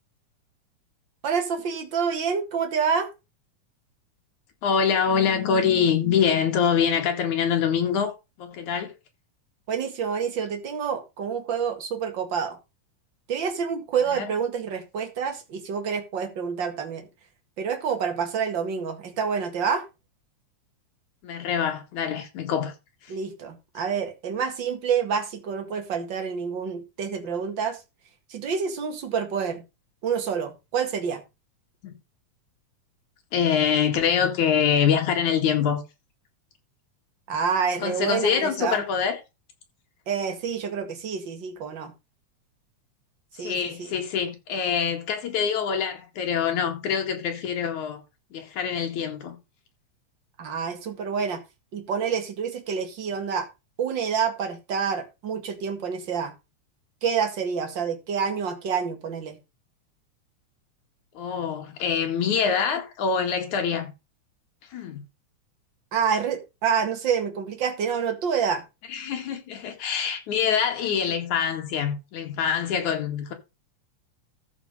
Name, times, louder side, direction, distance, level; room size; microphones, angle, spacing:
voice 1, 1.2-3.1 9.7-12.6 13.3-17.1 17.6-19.8 23.1-27.8 28.3-29.6 30.0-31.2 37.3-38.8 40.1-41.9 43.4-43.9 50.4-51.4 51.7-53.5 53.8-56.3 57.0-59.4 65.9-68.6, right 6 dB, 40° right, 2.3 m, -28 dB
voice 2, 4.6-8.1 8.4-8.9 14.1-14.3 21.2-22.7 31.8-31.9 33.3-35.8 37.8-39.2 43.4-48.0 48.3-49.4 61.1-63.9 64.7-65.0 68.9-73.3, left 7 dB, 70° left, 3.3 m, -25 dB
14.0 x 5.1 x 5.2 m
omnidirectional pair, 3.5 m